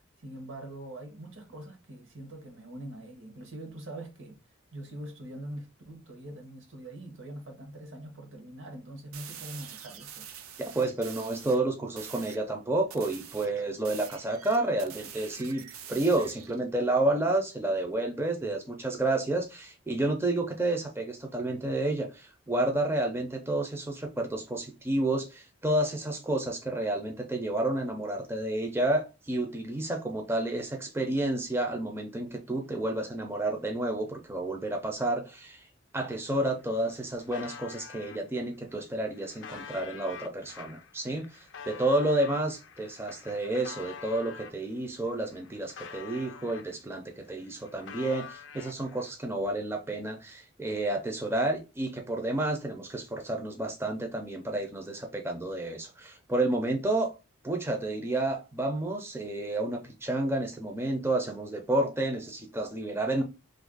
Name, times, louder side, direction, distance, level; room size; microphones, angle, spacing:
voice 1, 0.2-4.4 4.7-10.3, right 1 dB, 65° right, 0.9 m, -43 dB
sound 1, 9.1-11.6 12.0-12.4 12.9-16.6, right 8 dB, 85° right, 0.5 m, -45 dB
voice 2, 10.7-35.7 35.9-57.1 57.4-63.2, right 2 dB, 10° right, 0.4 m, -30 dB
sound 2, 36.3-36.4 36.6-38.2 38.8-44.6 45.1-47.0 47.3-49.1, left 7 dB, 55° left, 0.4 m, -46 dB
2.7 x 2.5 x 3.7 m
head